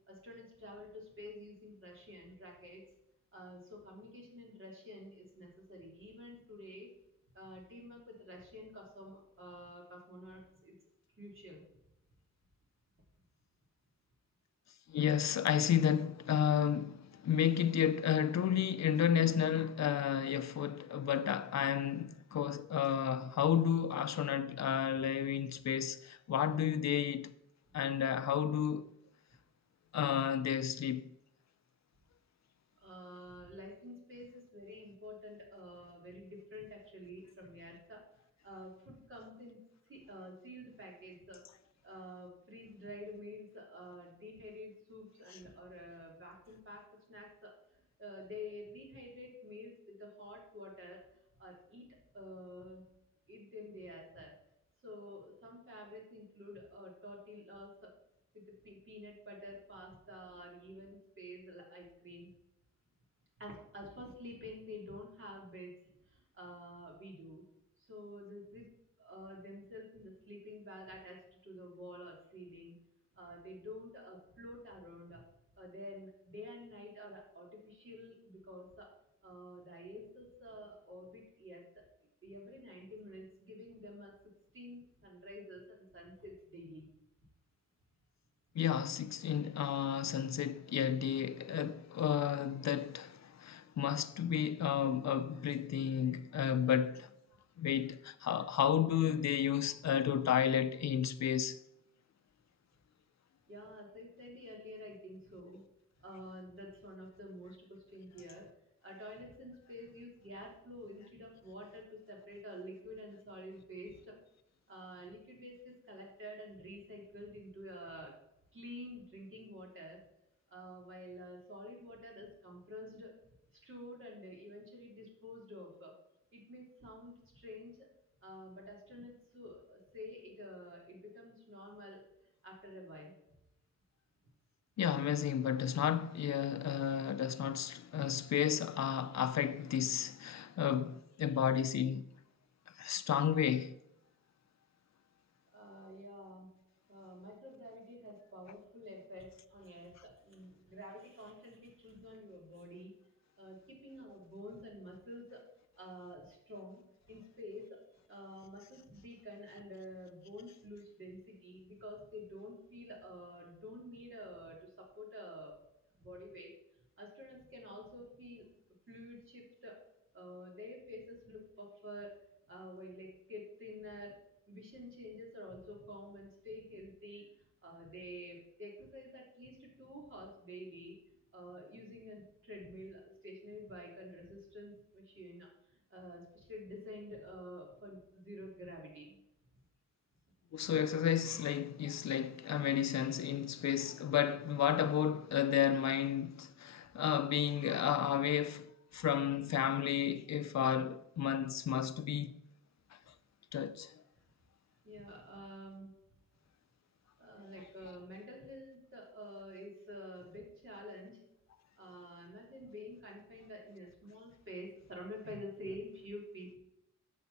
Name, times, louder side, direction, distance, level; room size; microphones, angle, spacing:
voice 1, 0.1-2.8 3.3-6.9 7.3-10.7 11.2-11.6 32.8-38.0 38.4-39.6 39.9-41.4 41.8-46.8 47.1-47.5 48.0-51.0 51.4-52.9 53.3-54.3 54.8-57.9 58.3-62.3 63.4-65.7 66.1-67.4 67.8-68.7 69.0-72.7 73.1-75.2 75.6-78.9 79.2-81.8 82.2-84.1 84.5-86.9 103.5-105.6 106.0-108.5 108.8-114.2 114.7-118.1 118.5-120.0 120.5-123.1 123.6-125.9 126.3-127.9 128.2-132.0 132.4-133.1 145.5-146.5 146.9-152.9 153.4-155.4 155.8-157.8 158.1-165.6 166.0-166.5 167.0-168.5 168.9-169.8 170.1-172.1 172.5-174.2 174.5-177.3 177.6-181.0 181.3-185.5 185.9-189.2 204.8-205.9 207.2-211.2 211.8-216.6, left 1 dB, 45° right, 3.3 m, -50 dB
voice 2, 14.9-27.3 27.7-28.9 29.9-31.1 88.6-97.1 97.6-101.6 134.8-142.0 142.8-143.7 190.5-198.7 198.9-202.4 203.5-203.9, left 9 dB, 65° left, 0.5 m, -32 dB
11.5 x 7.1 x 4.1 m
wide cardioid pair, 160°, 29 cm